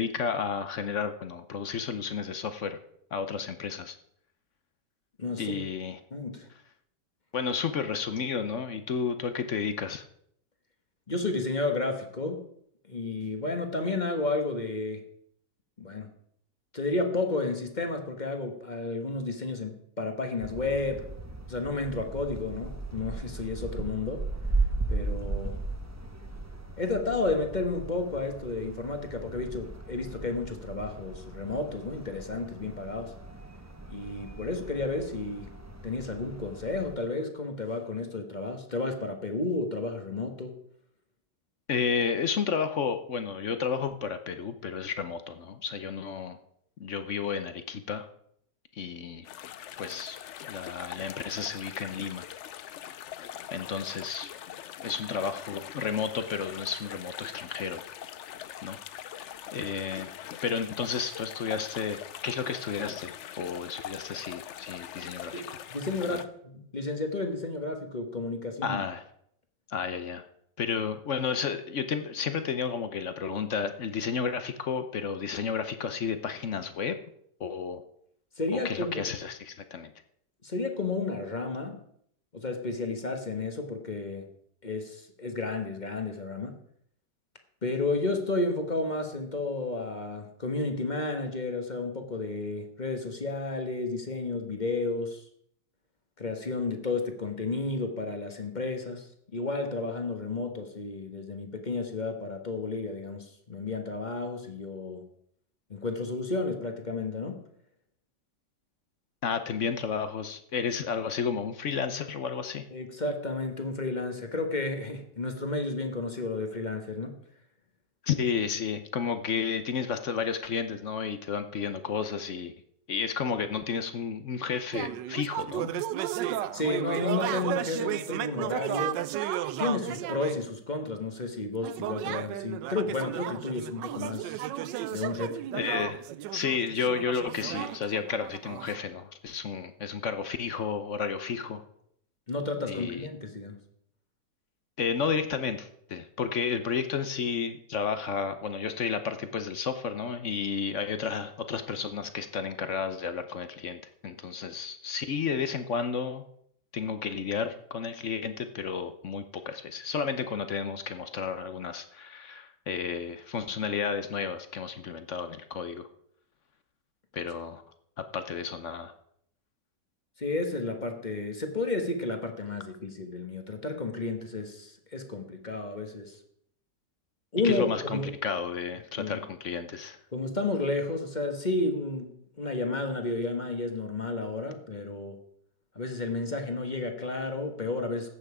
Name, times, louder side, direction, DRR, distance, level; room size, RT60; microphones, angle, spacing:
voice 1, 0.0-2.8 3.1-4.0 5.4-6.0 7.3-10.0 41.7-46.4 46.8-48.1 48.7-49.3 49.8-52.2 53.5-54.3 54.8-57.8 58.6-59.1 59.5-60.1 60.4-65.6 66.1-66.2 68.6-69.0 69.7-70.3 70.6-77.0 77.4-77.8 78.5-79.9 109.2-112.7 118.0-122.5 122.9-125.8 135.5-136.0 136.3-141.6 142.6-143.1 144.8-156.2 156.7-165.9 167.1-167.6 168.1-168.9 177.4-180.0, left 6 dB, 55° left, 10 dB, 1.0 m, -32 dB
voice 2, 5.2-5.6 6.1-6.5 11.1-12.5 12.9-15.0 15.8-16.1 16.7-21.1 21.5-24.2 24.9-25.6 26.8-33.1 33.9-35.5 35.8-40.5 65.3-68.8 78.4-79.1 80.4-81.8 82.3-84.3 84.6-86.6 87.6-95.2 96.2-105.1 105.7-107.4 112.7-117.2 126.5-129.0 129.4-134.4 134.9-135.4 142.3-143.6 170.2-176.2 177.3-178.1 179.0-179.2 180.1-185.2 185.7-188.2, left 3 dB, 30° left, 5 dB, 1.3 m, -32 dB
sound 1, 20.4-36.9, right 3 dB, 15° right, 0.7 m, -37 dB
sound 2, 49.2-66.2, left 11 dB, 80° left, 0.6 m, -43 dB
sound 3, 124.7-130.4 131.6-138.8, right 12 dB, 90° right, 1.3 m, -34 dB
14.0 x 9.1 x 4.9 m, 0.69 s
omnidirectional pair, 1.9 m